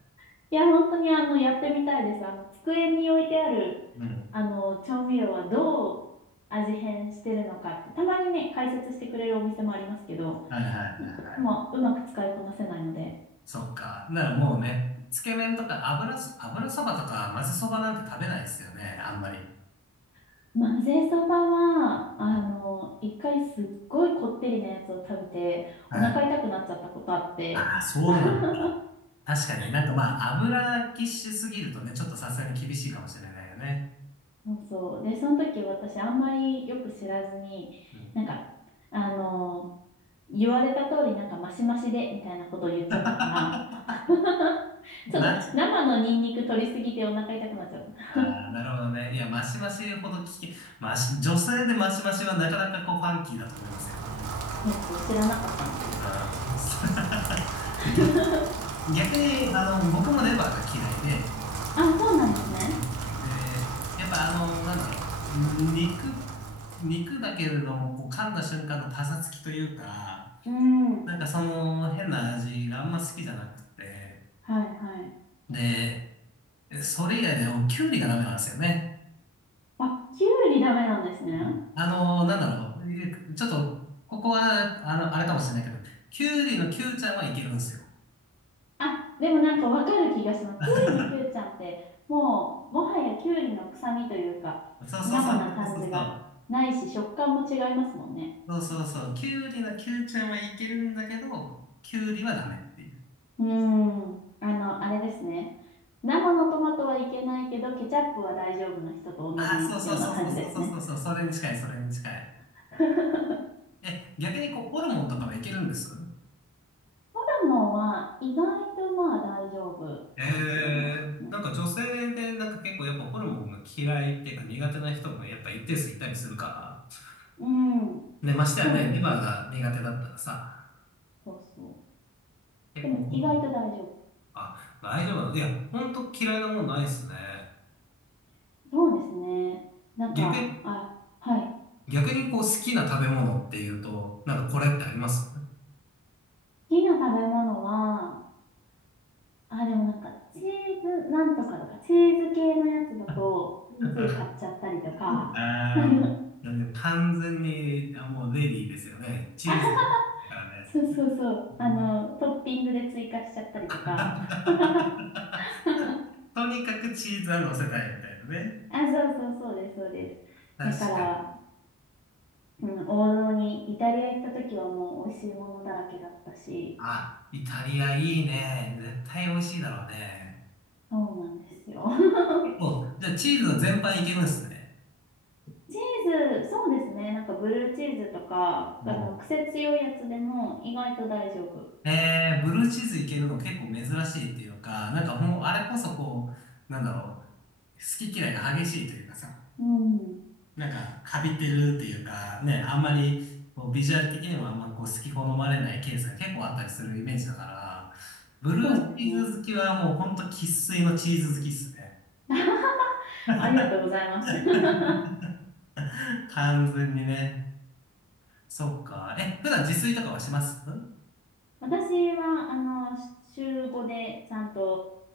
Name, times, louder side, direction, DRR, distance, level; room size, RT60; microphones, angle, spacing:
voice 1, 0.5-3.7 4.3-5.9 6.5-10.4 11.4-13.1 20.5-27.6 28.1-28.7 34.4-37.7 38.1-38.4 38.9-39.6 40.3-42.8 43.2-43.5 44.1-47.7 48.0-48.3 54.6-56.2 57.8-58.4 61.8-62.7 70.5-71.0 74.4-75.1 79.8-81.6 88.8-91.7 92.1-94.6 95.0-96.1 96.5-98.3 103.4-105.5 106.0-110.7 112.7-113.4 117.1-120.0 120.3-120.9 121.2-121.3 127.4-128.0 128.6-129.2 131.3-131.7 132.8-133.9 138.7-139.6 140.0-140.4 140.6-140.8 141.2-141.5 146.7-148.2 149.5-153.5 153.9-155.3 155.7-156.1 159.5-160.4 160.7-164.1 164.5-164.9 165.4-165.9 168.7-170.1 170.6-171.2 172.6-176.7 180.9-182.5 185.7-191.6 199.6-200.2 208.6-209.3 212.3-215.0 221.6-223.0 223.3-224.8, left 1 dB, 30° left, -5 dB, 0.4 m, -27 dB
voice 2, 3.9-4.3 10.5-11.4 13.5-14.8 15.2-19.4 22.3-22.4 25.9-26.1 27.5-28.4 29.3-33.8 37.9-38.1 42.9-44.0 45.1-45.4 48.1-54.0 56.0-58.1 58.9-61.2 62.7-63.6 64.0-66.2 66.8-70.2 71.1-73.5 73.8-74.1 75.5-76.0 76.7-78.9 81.3-81.5 81.7-83.7 84.1-87.8 90.6-90.9 94.8-96.1 98.5-101.5 101.8-103.0 109.4-112.2 113.8-116.1 120.2-127.2 128.2-130.6 132.7-133.3 134.3-137.4 140.1-140.4 141.9-145.4 153.7-154.2 155.1-156.0 156.4-159.7 160.3-160.7 161.5-161.8 163.7-164.4 165.3-165.9 166.4-168.6 170.6-171.0 176.8-177.1 177.3-180.3 182.6-184.6 188.8-189.1 191.8-196.4 196.7-197.2 197.8-199.3 200.6-203.3 203.6-211.9 213.3-213.7 214.2-214.6 215.8-217.4 218.5-220.9, left 2 dB, 80° left, 0 dB, 0.6 m, -29 dB
Rain, 53.3-67.1, right 4 dB, 75° right, 0.3 m, -34 dB
3.0 x 2.3 x 2.3 m, 0.77 s
head